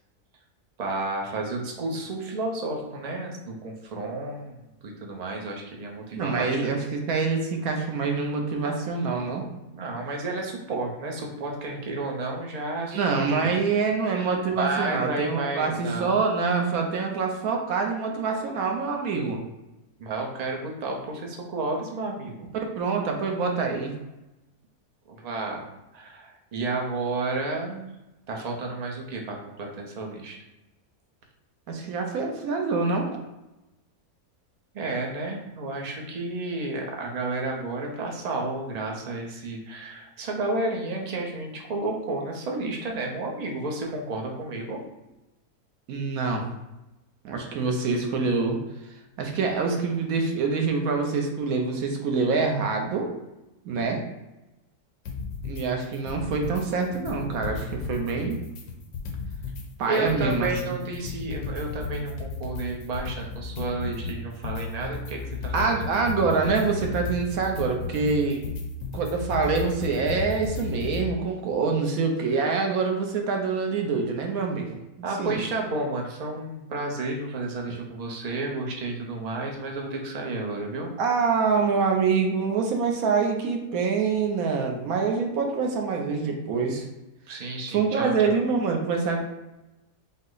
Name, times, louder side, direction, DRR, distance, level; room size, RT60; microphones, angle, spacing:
voice 1, 0.8-6.7 9.7-13.5 14.1-14.3 14.6-16.2 20.0-22.5 25.1-25.7 25.9-27.8 28.3-30.4 34.7-44.8 59.9-65.9 75.0-80.9 87.3-88.4, right 2 dB, 55° right, 0 dB, 0.4 m, -31 dB
voice 2, 6.1-9.4 12.9-19.4 22.6-23.9 31.7-33.1 45.9-46.4 47.2-48.6 49.2-53.1 53.6-54.0 55.4-58.4 59.8-60.8 65.5-68.4 68.9-74.8 75.2-75.4 81.0-86.9 87.7-89.3, right 4 dB, 70° right, 2 dB, 1.1 m, -25 dB
sound 1, 55.1-55.6 55.9-56.6 56.9-59.6 59.9-71.1, left 4 dB, 75° left, 1.2 m, -34 dB
5.6 x 2.1 x 3.8 m, 0.98 s
omnidirectional pair, 1.7 m